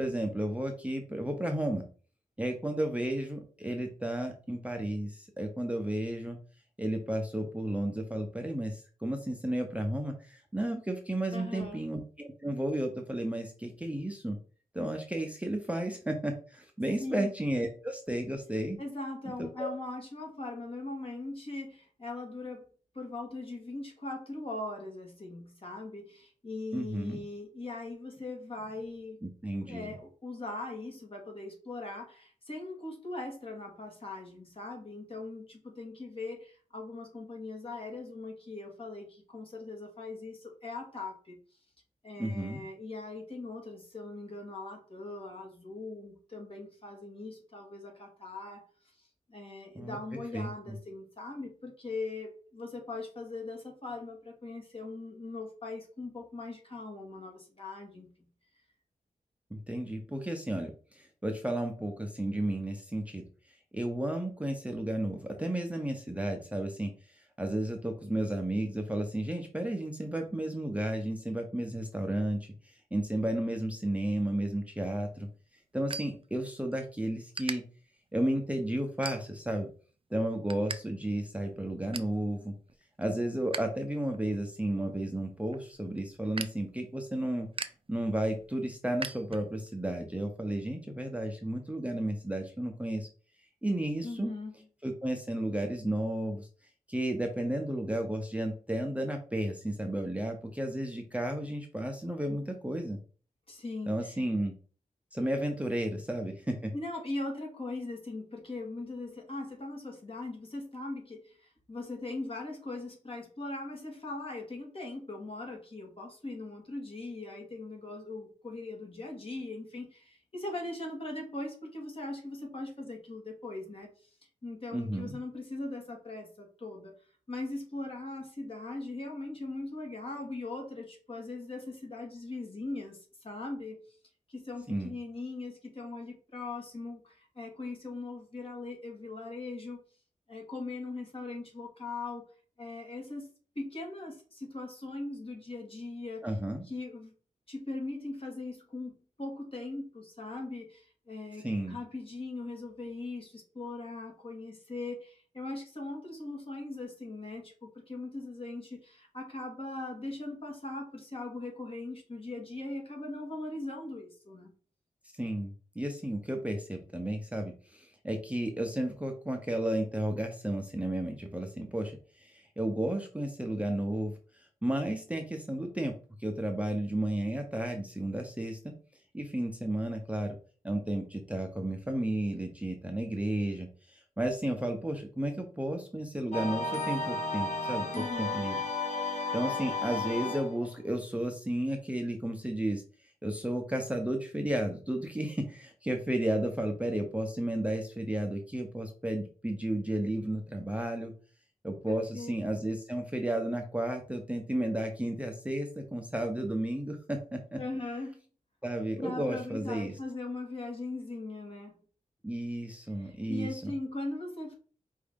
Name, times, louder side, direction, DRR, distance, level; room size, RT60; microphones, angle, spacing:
voice 1, 0.0-1.8 2.4-6.4 6.8-14.4 14.7-18.8 19.4-19.7 26.7-27.2 29.2-29.9 42.2-42.6 49.7-50.0 50.3-50.7 59.5-63.2 63.7-66.9 67.4-72.5 72.9-75.3 75.7-77.6 78.1-79.7 80.1-82.5 83.0-87.5 87.9-93.1 93.6-94.3 94.8-96.5 96.9-103.0 103.9-104.5 105.1-106.7 124.7-125.2 134.7-134.9 146.2-146.6 151.4-151.8 165.2-174.1 174.6-175.9 176.2-178.7 179.1-180.3 180.6-188.6 189.3-192.8 193.2-201.1 201.6-207.6 208.6-209.9 212.2-213.7, right 1 dB, 10° right, 3 dB, 0.8 m, -33 dB
voice 2, 11.3-11.8 17.0-17.3 18.8-22.7 22.9-29.2 29.6-41.4 42.0-48.7 49.0-58.1 94.0-94.5 103.5-104.2 106.7-124.1 124.4-126.9 127.3-134.0 134.3-139.8 140.3-142.3 142.6-146.3 146.6-147.1 147.5-164.5 187.9-188.4 201.9-202.3 207.5-208.2 209.0-211.8 213.0-214.5, left 2 dB, 40° left, 0 dB, 1.8 m, -40 dB
sound 1, 74.8-76.8 77.1-77.6 78.1-78.4 78.9-79.6 80.0-80.8 81.1-81.2 81.5-82.2 82.6-83.6 84.0-89.8, right 4 dB, 40° right, 0.5 m, -41 dB
sound 2, 186.3-190.6, left 3 dB, 55° left, 1.4 m, -33 dB
4.8 x 2.7 x 3.5 m, 0.39 s
cardioid pair, 60°, 14 cm